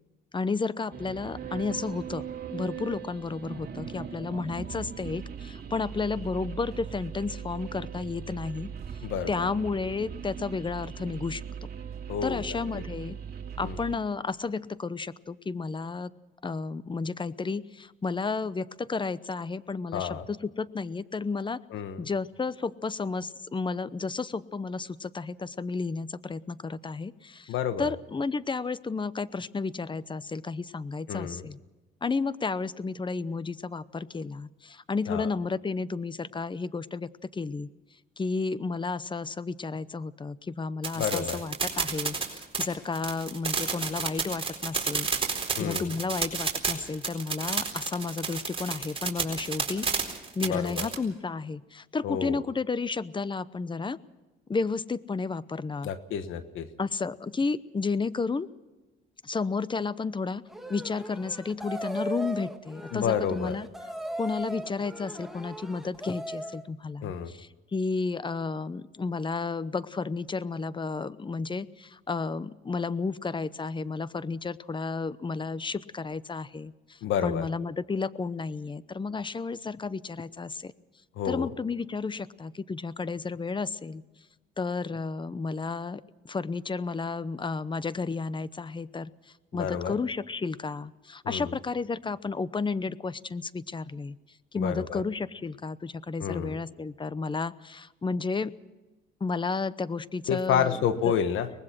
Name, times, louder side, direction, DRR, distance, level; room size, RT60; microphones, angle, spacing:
voice 1, 0.3-8.7 9.3-11.4 12.2-13.2 13.6-16.1 16.4-21.6 22.0-31.6 32.0-37.7 38.2-45.1 45.6-49.9 50.4-54.0 54.5-55.9 56.8-58.5 59.2-60.4 60.7-63.7 64.2-80.7 81.2-84.0 84.6-89.1 89.5-94.2 94.5-98.5 99.2-100.8 101.0-101.1, left 4 dB, 25° left, 17 dB, 0.8 m, -32 dB
sound 1, 0.9-14.0, right 7 dB, 50° right, 2.8 m, -39 dB
voice 2, 9.0-9.5 12.1-12.8 13.6-13.8 19.9-20.2 21.7-22.1 27.5-27.9 31.1-31.4 35.1-35.3 41.0-41.4 45.6-45.9 50.4-50.9 52.0-52.4 55.8-56.7 62.9-63.6 67.0-67.3 77.0-77.5 81.2-81.5 89.5-89.9 91.2-91.5 94.5-95.0 96.2-96.6 100.3-101.5, left 8 dB, 80° left, 11 dB, 1.4 m, -30 dB
sound 2, 40.8-50.9, right 5 dB, 30° right, 4.2 m, -30 dB
sound 3, 60.5-66.6, right 1 dB, ahead, 2.0 m, -38 dB
24.0 x 20.0 x 6.1 m, 1.1 s
cardioid pair, 90°, 20 cm